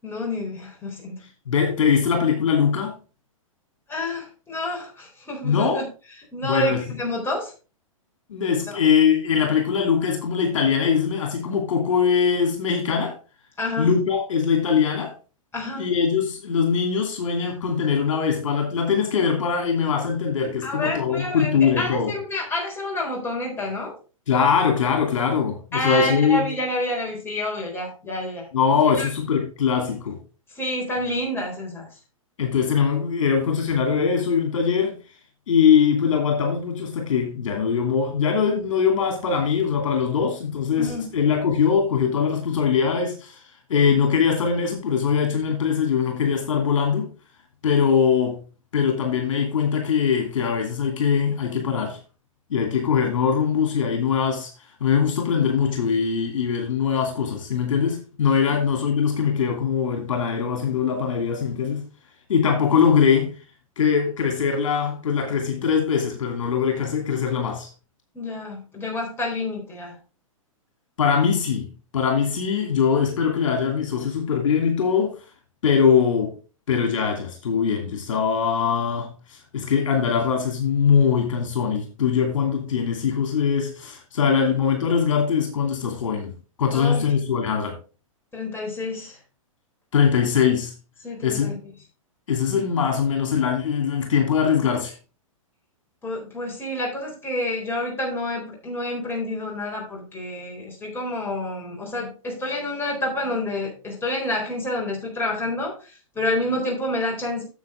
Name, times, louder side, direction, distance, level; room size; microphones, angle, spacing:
voice 1, 0.0-1.3 3.9-5.9 6.3-7.5 8.7-8.8 13.6-13.9 15.5-15.9 20.6-24.0 25.7-28.5 29.0-29.1 30.6-31.9 40.8-41.1 58.4-58.6 68.1-70.0 84.2-84.5 86.7-87.0 88.3-89.2 91.0-91.6 96.0-107.4, left 1 dB, 15° left, 4.0 m, -28 dB
voice 2, 1.5-2.9 5.4-5.8 6.4-6.9 8.3-13.1 13.8-15.1 15.8-22.1 24.3-26.5 28.5-30.2 32.4-34.9 35.5-43.4 43.7-47.1 47.6-48.4 48.7-52.0 52.5-54.5 54.8-61.8 62.3-63.3 63.8-67.7 71.0-75.2 75.6-76.3 76.7-86.3 86.6-87.7 89.9-90.7 91.2-91.5 92.3-94.9, left 6 dB, 65° left, 2.8 m, -22 dB
9.4 x 7.6 x 3.6 m
hypercardioid pair, 115°, 18 cm